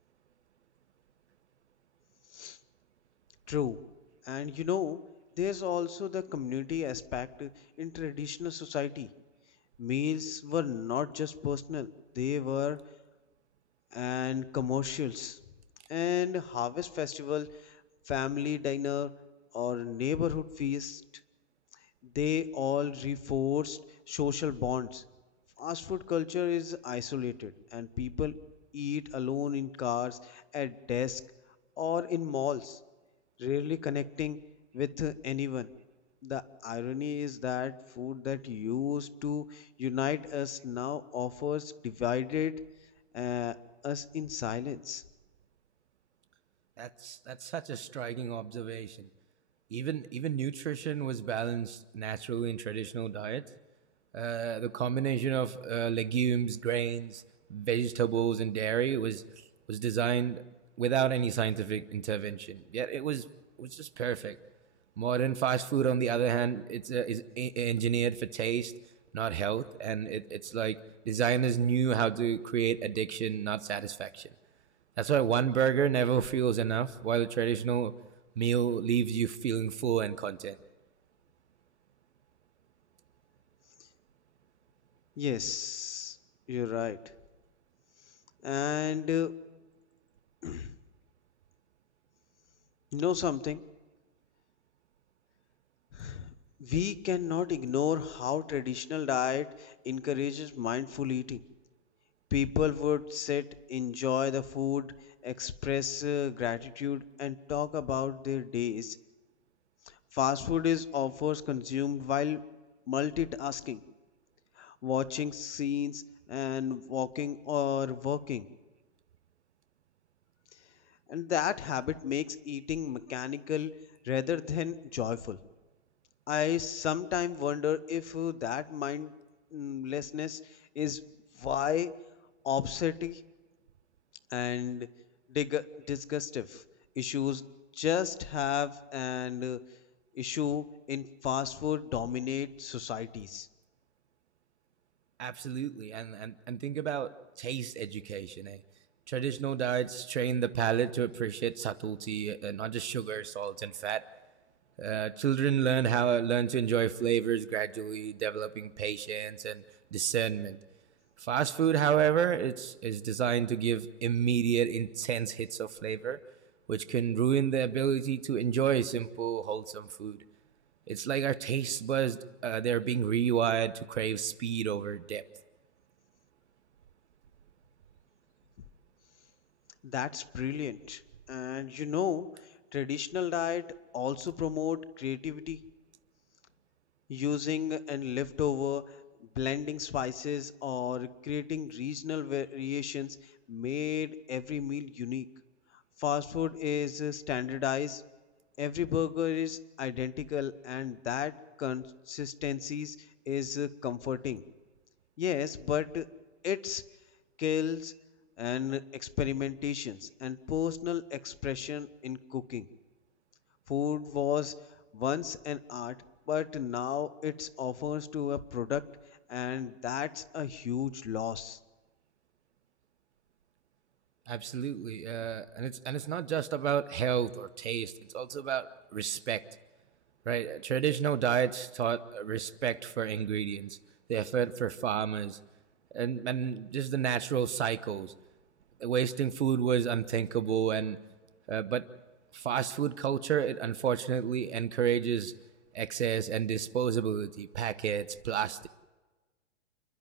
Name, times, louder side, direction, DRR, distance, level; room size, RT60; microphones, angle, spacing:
voice 1, 4.2-5.0 5.4-7.5 7.8-9.1 9.8-11.9 12.1-12.8 13.9-15.4 15.9-17.8 18.1-19.1 19.5-21.0 22.0-23.8 24.1-25.0 25.6-28.3 28.7-31.2 31.8-32.8 33.4-34.4 34.7-35.7 36.2-42.5 43.1-43.5 43.8-45.0 85.2-86.2 86.5-87.0 88.4-89.3 90.4-90.7 92.9-93.6 95.9-96.3 96.6-101.4 102.3-104.9 105.2-109.0 110.1-112.4 112.9-113.8 114.6-116.0 116.3-118.5 121.1-123.7 124.0-125.4 126.3-129.1 129.5-131.0 131.4-131.9 132.4-133.2 134.3-134.9 135.3-136.6 137.0-137.5 137.7-139.6 140.1-143.5 179.8-181.0 181.3-182.3 182.7-185.6 187.1-195.3 196.0-198.0 198.6-201.3 201.6-203.0 203.3-204.4 205.2-206.1 206.4-206.8 207.4-207.9 208.4-212.7 213.7-214.5 214.9-216.0 216.3-218.8 219.3-221.6, left 9 dB, 70° left, 15 dB, 1.2 m, -32 dB
voice 2, 46.8-49.1 49.7-53.4 54.1-57.2 57.5-59.2 59.7-60.4 60.8-63.3 63.6-64.4 65.0-68.7 69.1-70.8 71.0-74.3 75.0-77.9 78.4-80.6 96.7-96.8 145.2-147.1 147.4-148.6 149.1-154.0 154.8-159.6 159.9-160.6 161.2-166.2 166.7-170.2 170.9-175.2 224.3-229.4 230.3-233.8 234.1-235.4 235.9-238.1 238.8-241.0 241.5-241.8 242.3-245.3 245.7-248.7, right 8 dB, 65° right, 14 dB, 1.0 m, -30 dB
29.0 x 11.5 x 9.3 m, 1.2 s
hypercardioid pair, 155°, 37 cm